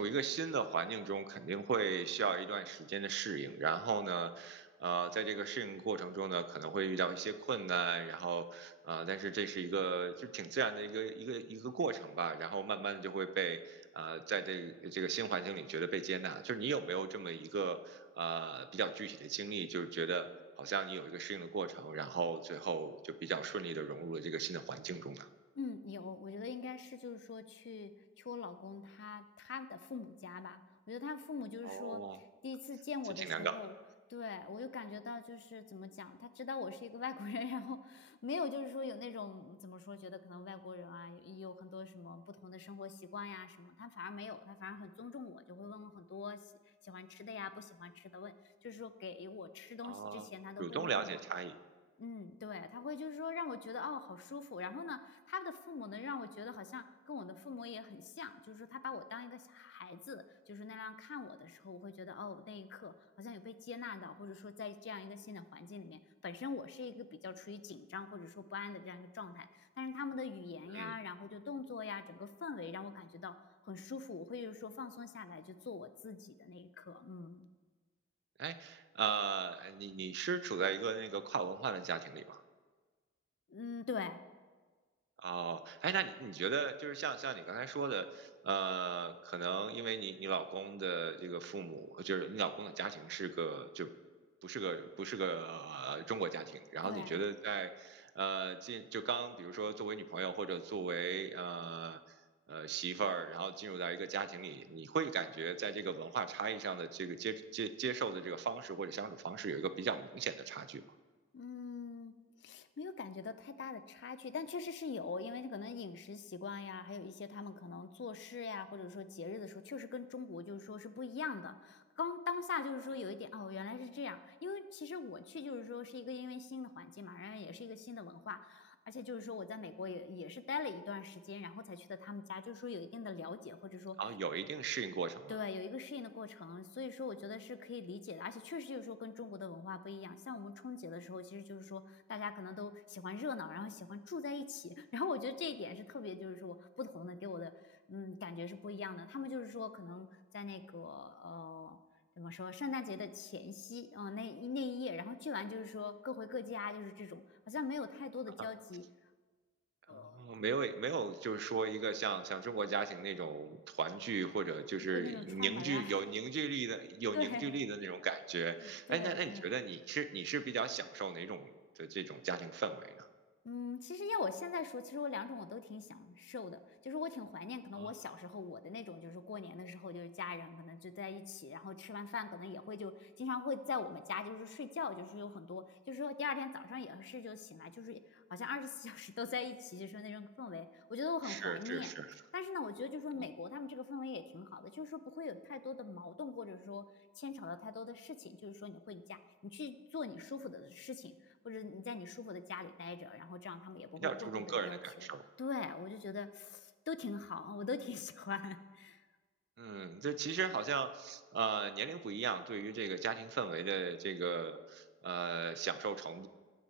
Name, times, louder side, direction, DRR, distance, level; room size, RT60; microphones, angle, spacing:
voice 1, 0.0-20.3 20.6-25.3 31.6-32.2 33.2-33.6 49.8-50.3 50.6-51.6 70.7-71.0 78.4-82.4 85.2-93.9 94.4-102.0 102.5-110.8 134.0-135.4 159.9-173.1 177.7-177.9 191.2-192.1 204.0-205.2 209.6-216.3, right 5 dB, 60° right, 13 dB, 0.4 m, -37 dB
voice 2, 25.6-27.9 28.2-30.6 30.9-32.0 32.4-33.7 34.1-46.4 46.8-48.3 48.6-51.2 52.0-60.2 60.5-69.5 69.8-73.3 73.6-77.5 83.5-84.2 96.8-97.2 111.3-112.1 112.4-134.0 135.3-147.5 147.9-150.1 150.3-151.8 152.2-158.8 159.9-160.3 164.9-165.9 167.1-167.5 168.6-169.5 173.4-191.9 192.3-196.8 197.2-201.2 201.4-205.1 205.4-209.0, left 5 dB, 60° left, 13 dB, 0.4 m, -43 dB
9.2 x 7.8 x 4.1 m, 1.4 s
head